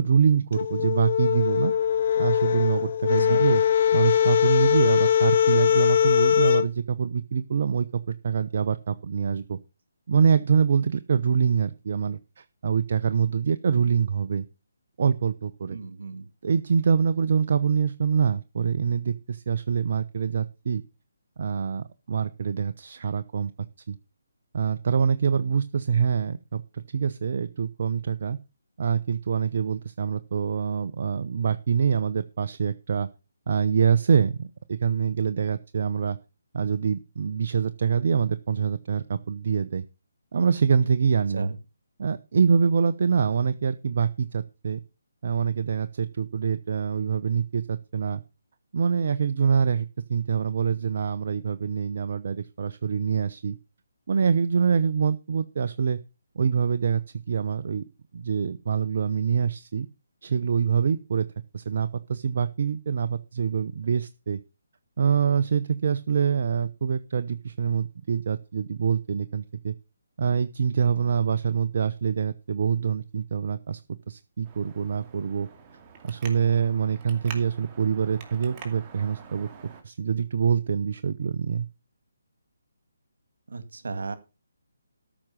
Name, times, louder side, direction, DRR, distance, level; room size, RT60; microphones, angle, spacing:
voice 1, 0.0-1.7 2.2-3.6 3.9-9.6 10.1-14.5 15.0-15.8 16.4-20.8 21.4-23.5 23.9-24.0 24.5-28.4 28.8-33.1 33.5-36.2 36.5-39.8 40.3-41.4 42.0-44.8 45.2-48.2 48.7-53.6 54.1-56.0 56.3-57.0 57.3-57.8 58.1-59.9 60.2-61.3 61.5-64.4 65.0-69.7 70.2-73.8 74.1-75.5 76.0-79.5 79.8-81.7, right 6 dB, 50° right, 11 dB, 0.8 m, -25 dB
sound 1, 0.5-6.7, left 9 dB, 45° left, 0.7 m, -21 dB
voice 2, 3.2-3.5 15.7-16.3 41.3-41.6 83.5-84.1, right 3 dB, 65° right, 13 dB, 1.9 m, -34 dB
Traffic noise roadway noise, 74.4-79.8, right 6 dB, 25° right, 2.4 m, -46 dB
13.5 x 6.1 x 5.7 m, 0.29 s
figure-of-eight pair, 145°, 0 cm